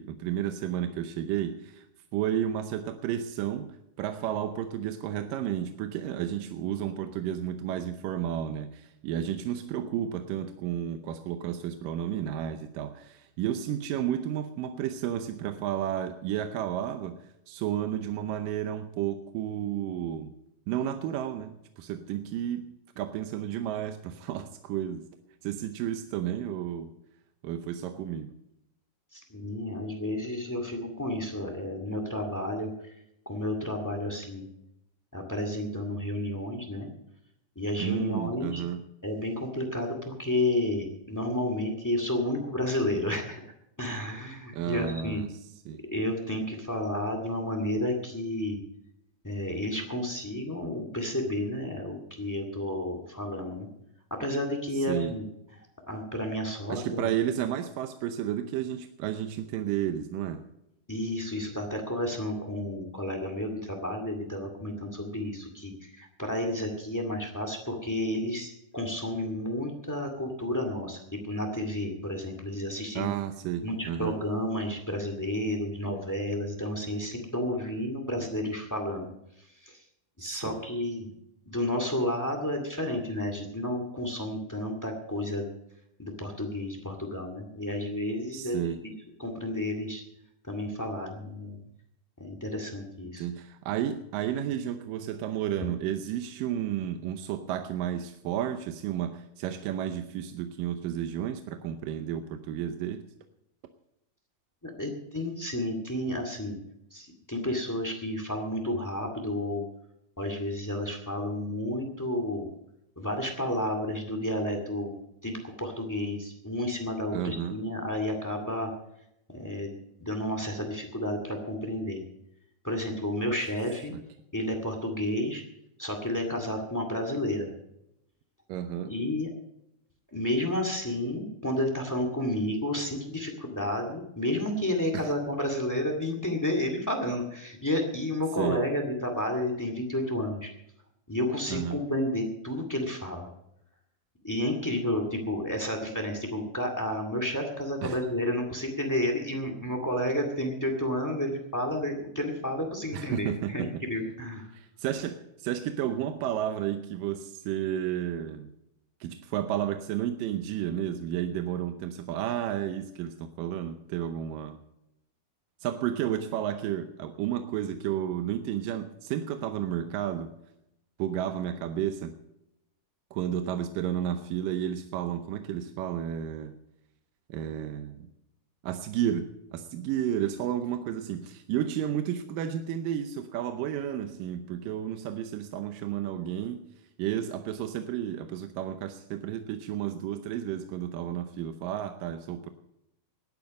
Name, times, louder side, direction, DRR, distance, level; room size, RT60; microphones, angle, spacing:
voice 1, 0.0-1.9 2.1-20.3 20.7-25.1 25.4-26.9 27.4-28.3 37.8-38.8 44.5-45.3 45.7-45.8 54.7-55.1 56.7-60.4 73.0-74.2 80.2-80.6 88.3-88.8 93.2-103.0 117.1-117.6 123.9-124.0 128.5-128.9 134.9-135.1 138.4-138.7 141.5-141.8 147.8-148.0 152.9-153.8 154.5-158.5 159.0-164.6 165.6-170.3 171.0-172.2 173.1-176.6 177.3-178.1 178.6-186.7 187.0-192.5, right 10 dB, 75° right, 7 dB, 2.2 m, -32 dB
voice 2, 29.1-32.7 33.2-34.5 35.1-36.9 37.5-38.6 39.0-43.4 43.8-45.2 45.9-48.6 49.2-53.7 54.2-55.2 55.9-57.1 60.9-73.1 73.6-79.1 79.6-79.8 80.2-81.1 81.4-85.5 86.0-88.9 89.2-90.0 90.4-91.6 92.2-93.2 104.6-106.6 106.9-109.6 110.2-112.5 112.9-118.7 119.3-119.7 120.0-122.0 122.6-123.9 124.3-125.4 125.8-127.5 128.9-129.3 130.1-140.5 141.1-143.3 144.2-154.5, left 1 dB, 25° left, 4 dB, 0.3 m, -31 dB
18.0 x 10.5 x 5.3 m, 0.81 s
omnidirectional pair, 4.4 m